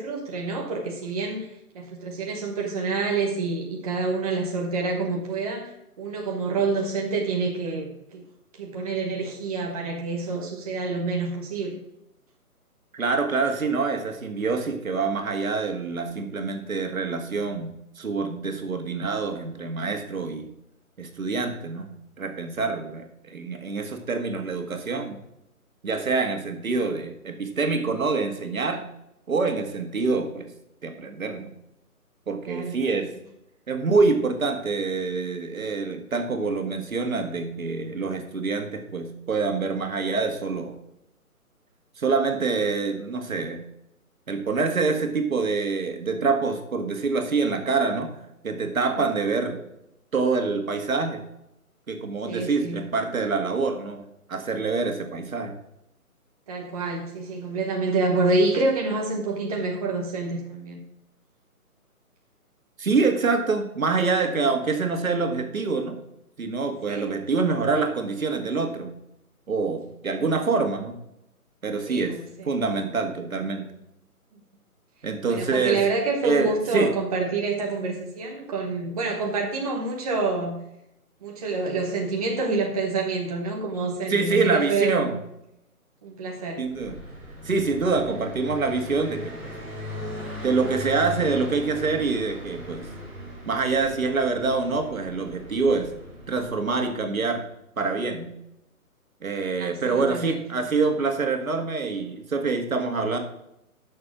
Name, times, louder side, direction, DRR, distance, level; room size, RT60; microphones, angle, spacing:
voice 1, 0.0-1.5 1.7-5.7 6.0-8.2 8.6-11.8 32.5-32.8 52.3-52.8 56.5-60.8 66.8-67.1 70.2-70.4 71.9-72.5 75.3-80.6 81.2-85.2 86.0-86.6 99.6-100.4, right 3 dB, 25° right, 0 dB, 1.1 m, -27 dB
voice 2, 12.9-20.5 21.0-21.9 22.2-25.2 25.8-28.9 29.3-30.5 30.8-31.5 32.3-33.1 33.7-40.8 42.0-43.6 44.3-48.1 48.4-49.6 50.1-51.2 51.9-55.5 62.8-66.0 66.4-68.9 69.5-71.0 71.6-72.2 72.4-73.6 75.0-75.8 76.2-76.9 84.1-85.2 86.6-87.0 87.4-89.5 90.4-92.9 93.5-95.9 96.3-97.4 97.8-98.3 99.2-103.2, right 4 dB, 65° right, 5 dB, 2.0 m, -26 dB
Car passing by, 86.6-97.2, left 2 dB, 5° right, 3.1 m, -38 dB
9.8 x 6.7 x 6.1 m, 0.83 s
figure-of-eight pair, 150°, 45 cm